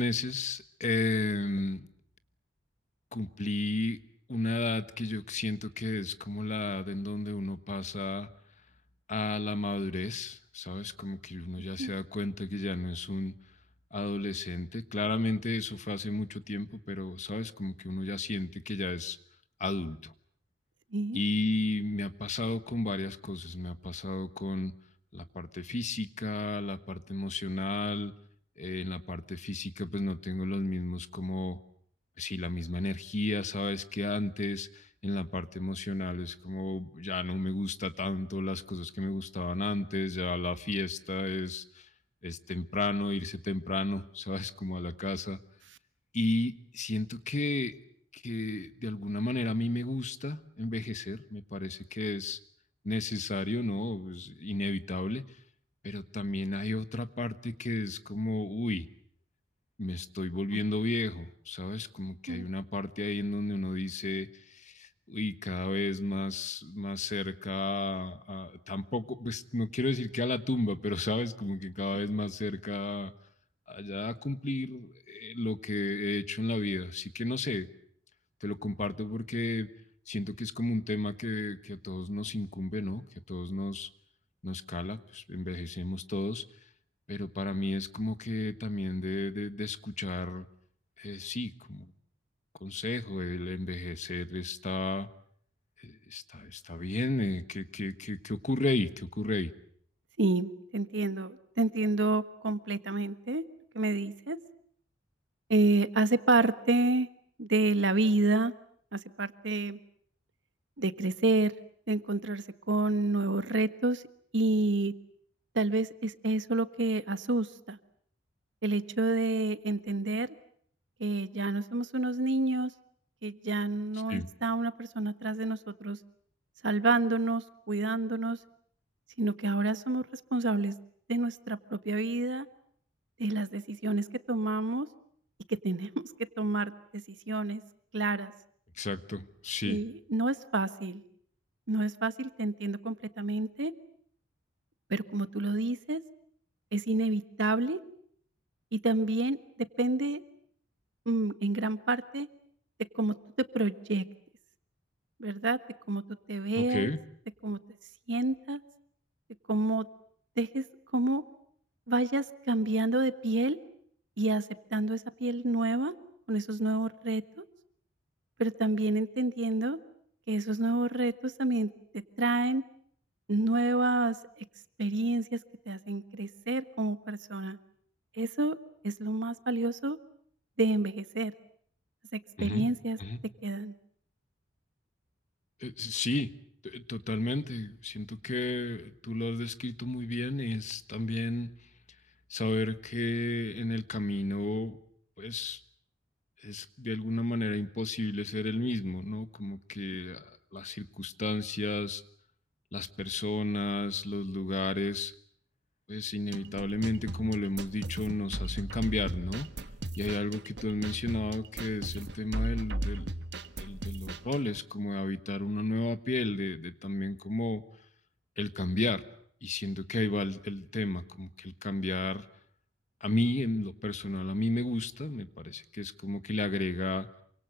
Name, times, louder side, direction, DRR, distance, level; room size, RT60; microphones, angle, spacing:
voice 1, 0.0-1.9 3.1-4.0 4.3-8.3 9.1-13.3 13.9-19.2 19.6-20.1 21.1-24.7 25.1-28.1 28.6-31.6 32.2-41.9 42.2-45.4 46.1-47.8 48.1-52.4 52.8-55.2 55.8-58.9 59.8-73.1 73.7-77.7 78.4-79.7 80.1-83.9 84.4-86.4 87.1-90.5 91.0-91.9 92.6-95.1 95.8-99.5 123.9-124.3 138.7-139.8 156.6-157.0 182.4-182.7 183.0-183.2 185.6-186.3 186.6-191.5 192.3-194.8 195.2-195.6 196.4-202.0 202.7-205.1 205.9-209.5 210.0-213.1 213.6-217.6 218.4-219.0 219.4-222.2 223.0-227.1, left 2 dB, 40° left, 13 dB, 1.4 m, -33 dB
voice 2, 100.2-103.4 103.7-104.4 105.5-107.1 107.4-108.5 108.9-109.8 110.8-111.5 111.9-114.0 114.3-114.9 115.5-117.8 118.6-120.3 121.0-122.7 123.2-126.0 126.6-128.4 129.2-130.0 130.3-130.7 131.1-132.5 133.2-134.9 135.6-136.1 136.4-137.0 137.3-137.6 137.9-138.3 139.6-141.0 141.7-143.7 144.9-146.0 146.7-147.8 148.7-149.4 149.8-150.2 151.1-152.3 153.0-153.1 153.5-154.0 155.2-155.6 155.9-156.0 156.3-156.9 157.4-157.6 158.1-158.6 159.5-159.9 160.4-160.6 160.9-161.2 161.9-163.6 164.2-164.4 164.7-165.9 166.3-167.2 168.4-169.8 170.3-171.7 172.2-172.6 173.3-174.4 174.8-175.2 175.7-177.6 178.2-178.6 178.8-180.0 180.6-181.3 182.1-183.0 183.4-183.7, right 2 dB, 85° right, 13 dB, 1.5 m, -29 dB
Drum loop and hit Fx, 206.3-214.6, right 1 dB, 65° right, 1.4 m, -37 dB
27.5 x 25.0 x 7.9 m, 0.62 s
head